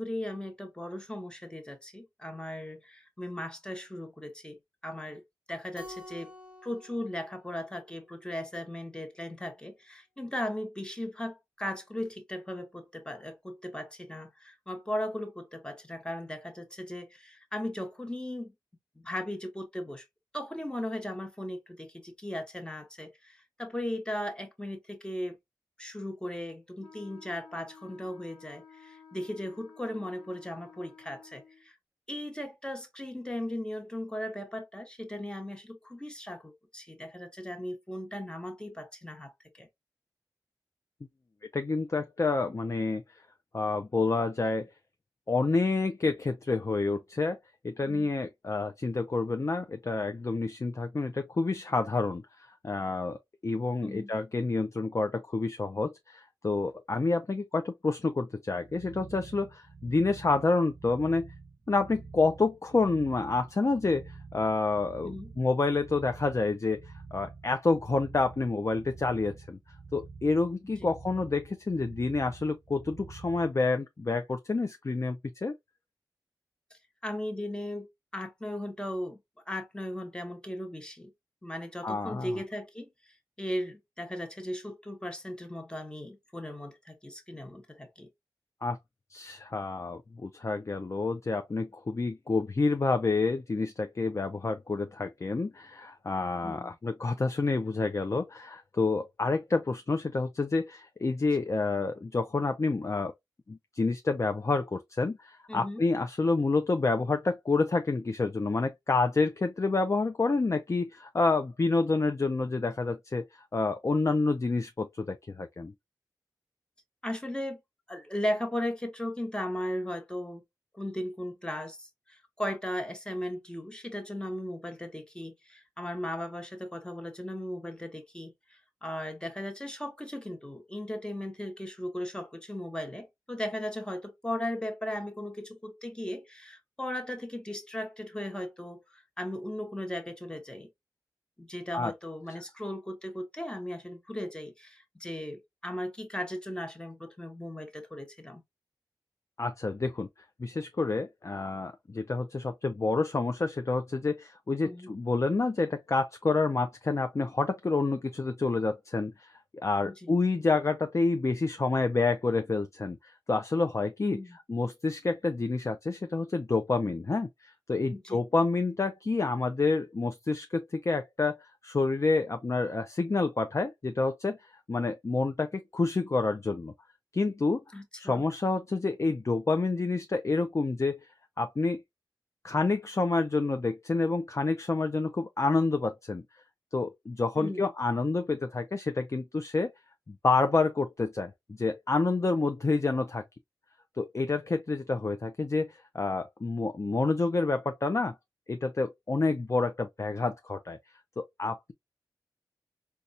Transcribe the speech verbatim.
করেই আমি একটা বড় সমস্যা দিয়ে যাচ্ছি। আমার আমি মাস্টার্স শুরু করেছি। আমার দেখা যাচ্ছে যে প্রচুর লেখাপড়া থাকে, প্রচুর অ্যাসাইনমেন্ট, ডেডলাইন থাকে। কিন্তু আমি বেশিরভাগ কাজগুলোই ঠিকঠাকভাবে পড়তে পা আ করতে পারছি না। আমার পড়াগুলো পড়তে পারছি না। কারণ দেখা যাচ্ছে যে আমি যখনই ভাবি যে পড়তে বসবো, তখনই মনে হয় যে আমার ফোনে একটু দেখি যে কি আছে না আছে। তারপরে এটা এক মিনিট থেকে শুরু করে একদম তিন, চার, পাঁচ ঘন্টাও হয়ে যায়। দেখি যে হুট করে মনে পড়ে যে আমার পরীক্ষা আছে। এই যে একটা স্ক্রিন টাইম যে নিয়ন্ত্রণ করার ব্যাপারটা, সেটা নিয়ে আমি আসলে খুবই স্ট্রাগল করছি। দেখা যাচ্ছে যে আমি ফোনটা নামাতেই পারছি না হাত থেকে। এটা কিন্তু একটা মানে আ বলা যায় অনেকের ক্ষেত্রে হয়ে উঠছে। এটা নিয়ে আ চিন্তা করবেন না। এটা একদম নিশ্চিন্ত থাকুন। এটা খুবই সাধারণ। আ এবং হুম, এটাকে নিয়ন্ত্রণ করাটা খুবই সহজ। তো আমি আপনাকে কয়েকটা প্রশ্ন করতে চাই আগে। সেটা হচ্ছে আসলে দিনে সাধারণত মানে, মানে আপনি কতক্ষণ আছে না যে আ হুম। মোবাইলে তো দেখা যায় যে আ এত ঘন্টা আপনি মোবাইলটা চালিয়েছেন। তো এরকম কি জি। কখনো দেখেছেন যে দিনে আসলে কতটুক সময় ব্যয় ব্যয় করছেন স্ক্রিনের পিছে? আমি দিনে আট নয় ঘন্টাও আট নয় ঘন্টা এমনকি এরও বেশি। মানে যতক্ষণ জেগে আ থাকি, এর দেখা যাচ্ছে যে সত্তর পার্সেন্ট এর মতো আমি ফোনের মধ্যে থাকি, স্ক্রিনের মধ্যে থাকি। আচ্ছা, বোঝা গেল যে আপনি খুবই গভীরভাবে জিনিসটাকে ব্যবহার করে থাকেন। আ হুম, আপনার কথা শুনেই বোঝা গেল। তো আরেকটা প্রশ্ন সেটা হচ্ছে যে, এই যে আ যখন আপনি আ জিনিসটা ব্যবহার করছেন, হু, হু। আপনি আসলে মূলত ব্যবহারটা করে থাকেন কিসের জন্য? মানে কাজের ক্ষেত্রে ব্যবহার করেন নাকি আ বিনোদনের জন্য যে দেখা যাচ্ছে আ অন্যান্য জিনিসপত্র দেখে থাকেন? আসলে আ লেখাপড়ার ক্ষেত্রেও কিন্তু আমার হয়তো কোনদিন কোন ক্লাস, কয়টা অ্যাসাইনমেন্ট ডিউ সেটার জন্য আমি মোবাইলটা দেখি। আমার মা-বাবার সাথে কথা বলার জন্য আমি মোবাইলটা দেখি। আর দেখা যাচ্ছে সবকিছু কিন্তু entertainment থেকে শুরু করে সবকিছুই মোবাইলে। তো দেখা যাচ্ছে হয়তো পড়ার ব্যাপারে আমি কোন কিছু করতে গিয়ে পড়াটা থেকে distracted হয়ে হয়তো আমি অন্য কোন জায়গায় চলে যাই। যেটা হয়তো মানে আচ্ছা। স্ক্রল করতে, করতে আমি আসলে ভুলে যাই যে আমার কি কাজের জন্য আসলে আমি প্রথম এ মোবাইলটা ধরেছিলাম। আচ্ছা দেখুন, বিশেষ করে আ যেটা হচ্ছে সবচেয়ে বড় সমস্যা সেটা হচ্ছে যে, ওই যে চ হুম, বললেন না যে এটা কাজ করার মাঝখানে আপনি হঠাৎ করে অন্য কিছুতে চলে যাচ্ছেন। আর জি। ওই জায়গাটাতেই বেশি সময় ব্যয় করে ফেলছেন। তো আসলে হয় কি? হুম, মস্তিষ্কে একটা জিনিস আছে সেটা হচ্ছে ডোপামিন, হ্যাঁ? তো এই জি। ডোপামিনটা কি আমাদের মস্তিষ্কের থেকে একটা শরীরে আপনার আ সিগন্যাল পাঠায় যেটা হচ্ছে মানে মনটাকে খুশি করার জন্য। কিন্তু আচ্ছা। সমস্যা হচ্ছে যে এই ডোপামিন জিনিসটা এরকম যে আপনি খানিক সময়ের জন্য দেখছেন এবং খানিক সময়ের জন্য খুব আনন্দ পাচ্ছেন। তো যখন হুম, কেউ আনন্দ পেতে থাকে সেটা কিন্তু সে বারবার করতে চায় যে আনন্দের মধ্যেই যেন থাকি। তো এটার ক্ষেত্রে যেটা হয়ে থাকে যে আ ম মনোযোগের ব্যাপারটা না এটাতে অনেক বড় একটা ব্যাঘাত ঘটায়। তো আপ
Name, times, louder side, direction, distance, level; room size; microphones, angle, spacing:
voice 1, 0.0-5.2 5.5-6.3 6.6-18.5 19.0-20.0 20.3-25.4 25.8-31.7 32.1-39.7 53.8-54.1 65.0-65.3 70.6-70.9 77.0-79.2 79.5-81.1 81.4-82.9 83.4-88.1 96.4-96.8 105.5-105.8 117.0-117.6 117.9-120.4 120.7-140.7 141.4-148.4 154.6-154.9 159.8-160.1 164.0-164.4 167.9-168.2 177.7-178.2 187.3-187.7, left 1 dB, 10° left, 1.0 m, -37 dB
Keyboard (musical), 5.8-8.4, left 1 dB, 15° right, 1.0 m, -49 dB
Wind instrument woodwind instrument, 26.8-31.7, left 6 dB, 85° left, 0.9 m, -54 dB
voice 2, 41.5-43.0 43.5-44.7 45.3-47.4 47.6-52.2 52.6-53.2 53.4-61.3 61.7-69.6 69.9-75.5 81.8-82.4 88.6-88.8 89.1-103.1 103.5-113.3 113.5-115.7 141.7-141.9 149.4-150.1 150.4-159.3 159.6-164.2 164.5-174.4 174.7-176.7 177.1-177.6 178.0-181.0 181.4-181.8 182.4-186.2 186.7-189.7 190.1-193.2 194.0-198.1 198.5-200.8 201.2-201.7, left 3 dB, 40° left, 0.4 m, -28 dB
sound 1, 58.6-73.5, right 4 dB, 35° right, 0.4 m, -48 dB
4.1 x 2.3 x 2.5 m
wide cardioid pair, 60°, 7 cm